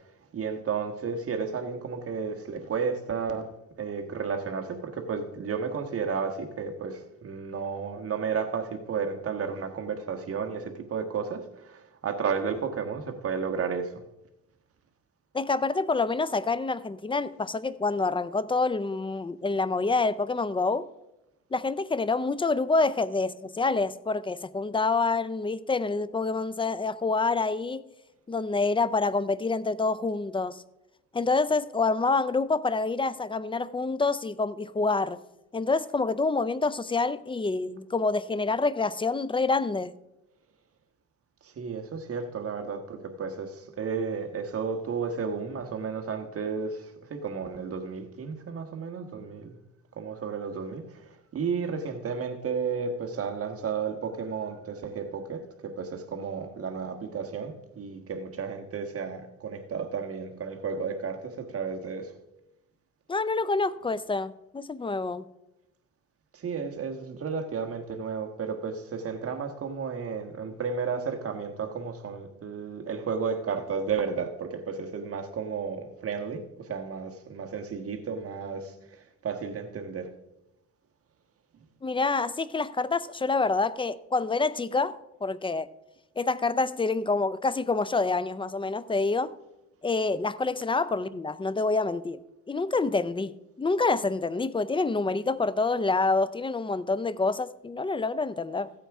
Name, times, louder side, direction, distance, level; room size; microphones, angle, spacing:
voice 1, 0.3-3.5 3.8-14.0 41.4-49.5 50.0-62.1 66.3-78.7 79.2-80.1, right 5 dB, 50° right, 1.4 m, -33 dB
voice 2, 15.3-20.9 21.5-27.9 28.3-30.6 31.1-35.2 35.5-39.9 63.1-65.3 81.8-85.0 85.2-85.7 86.2-89.3 89.8-92.2 92.5-98.7, left 3 dB, 15° left, 0.5 m, -27 dB
15.5 x 8.5 x 3.5 m
cardioid pair, 90°, 30 cm